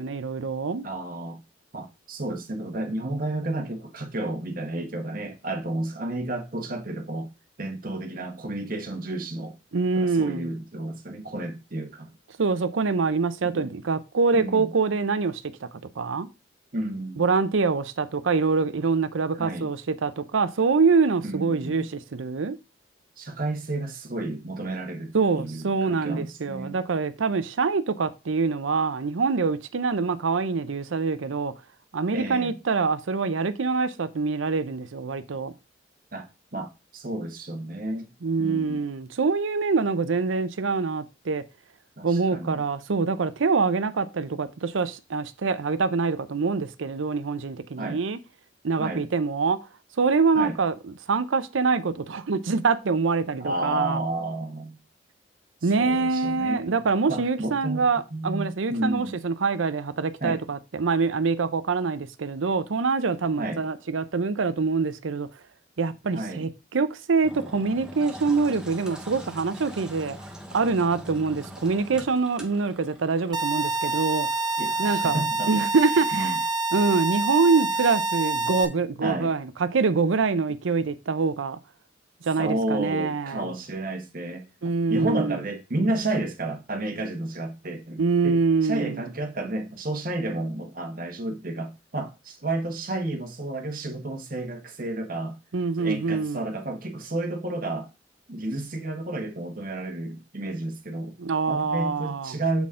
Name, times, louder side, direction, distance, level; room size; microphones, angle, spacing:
voice 1, 0.0-0.9 9.7-10.5 12.4-15.4 16.0-16.3 17.2-22.6 25.1-31.5 31.9-35.5 38.2-41.4 42.0-48.2 48.6-49.6 50.0-54.0 55.6-65.3 65.8-70.2 70.5-74.3 74.8-75.2 75.5-76.3 76.7-81.6 82.2-83.5 84.6-85.4 88.0-89.0 95.5-96.4 101.2-102.4, right 4 dB, 90° right, 0.6 m, -25 dB
voice 2, 0.8-1.4 1.7-7.3 7.6-9.5 10.0-12.1 13.4-13.7 14.3-14.7 16.7-17.2 19.3-19.7 21.2-21.9 23.2-26.8 32.1-32.6 36.1-38.1 38.4-38.8 42.0-42.6 47.8-48.0 48.8-49.1 50.3-50.6 53.4-54.8 55.6-59.2 60.2-60.4 63.4-63.6 66.1-66.5 74.6-75.5 76.1-76.4 79.0-79.3 82.4-84.4 84.9-95.3 95.8-97.9 98.3-101.1 101.5-102.7, right 2 dB, 45° right, 1.2 m, -31 dB
Engine, 67.2-74.8, equal, 5° right, 0.9 m, -43 dB
sound 1, 73.3-78.6, right 2 dB, 20° right, 0.5 m, -27 dB
7.0 x 4.1 x 3.7 m
head